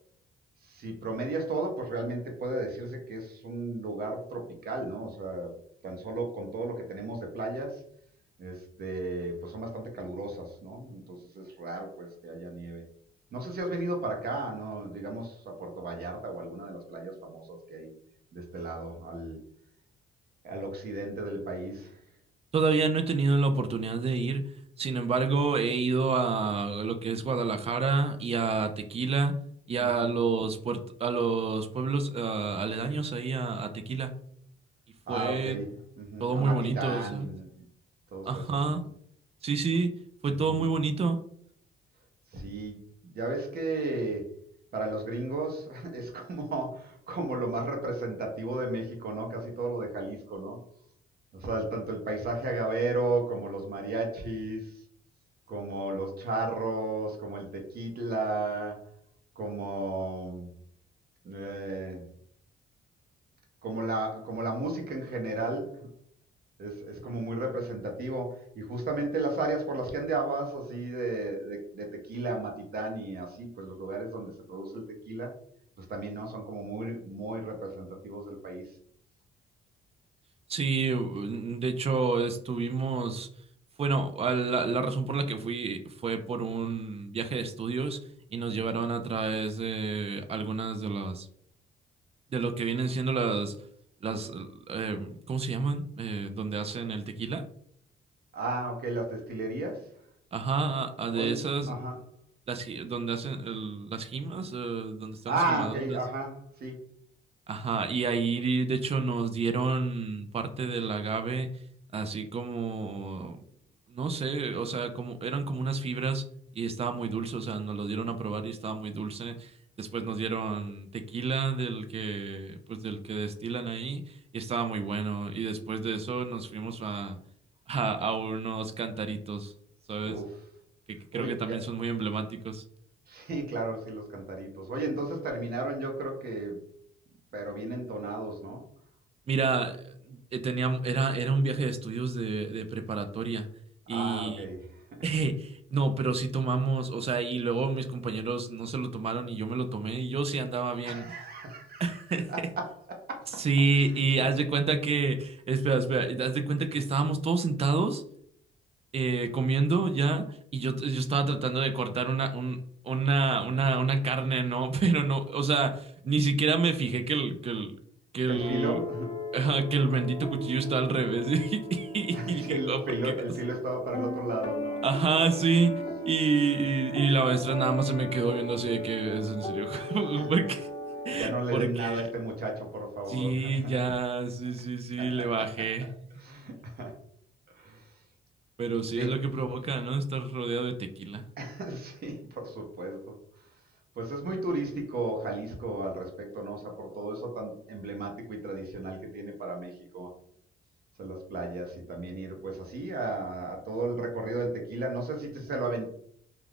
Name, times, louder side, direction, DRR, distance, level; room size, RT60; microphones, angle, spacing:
voice 1, 0.6-5.5 5.8-7.8 8.4-12.8 13.3-17.9 18.3-19.4 20.4-22.0 29.8-30.1 35.1-37.7 38.1-38.8 40.3-40.7 42.3-44.4 44.7-50.6 51.3-54.8 55.5-58.9 59.4-60.5 61.2-62.1 63.6-65.9 66.6-75.3 75.8-78.8 98.3-99.9 101.1-101.4 101.7-102.0 105.3-106.8 130.0-130.4 131.1-131.6 133.1-136.6 137.3-138.6 143.9-144.8 150.8-152.0 152.3-153.4 168.3-169.1 172.1-175.4 179.7-180.3 181.1-183.8 185.0-185.3 186.2-186.9 187.5-187.9 188.9-189.1 191.4-193.5 194.0-200.1 201.0-205.9, right 2 dB, 50° right, 2 dB, 0.8 m, -34 dB
voice 2, 22.5-29.4 29.7-34.1 35.1-35.6 36.2-37.3 38.3-38.8 39.4-39.9 40.2-41.2 80.5-83.3 83.8-88.0 88.3-91.3 92.3-93.6 94.0-97.4 100.3-101.7 102.5-106.0 107.5-111.5 111.9-113.4 113.9-116.2 116.5-119.5 119.8-127.2 127.7-129.5 129.9-130.2 131.1-132.6 139.3-143.5 143.9-144.5 145.0-151.1 151.8-152.3 153.4-158.0 158.9-167.8 168.1-168.8 169.3-173.2 174.8-175.7 176.0-180.7 181.0-182.1 183.1-185.9 188.6-191.3, right 4 dB, 30° right, 8 dB, 0.4 m, -29 dB
sound 1, 168.4-181.2, left 1 dB, 25° left, 1.0 m, -37 dB
2.4 x 2.2 x 3.3 m, 0.65 s
cardioid pair, 90°, 20 cm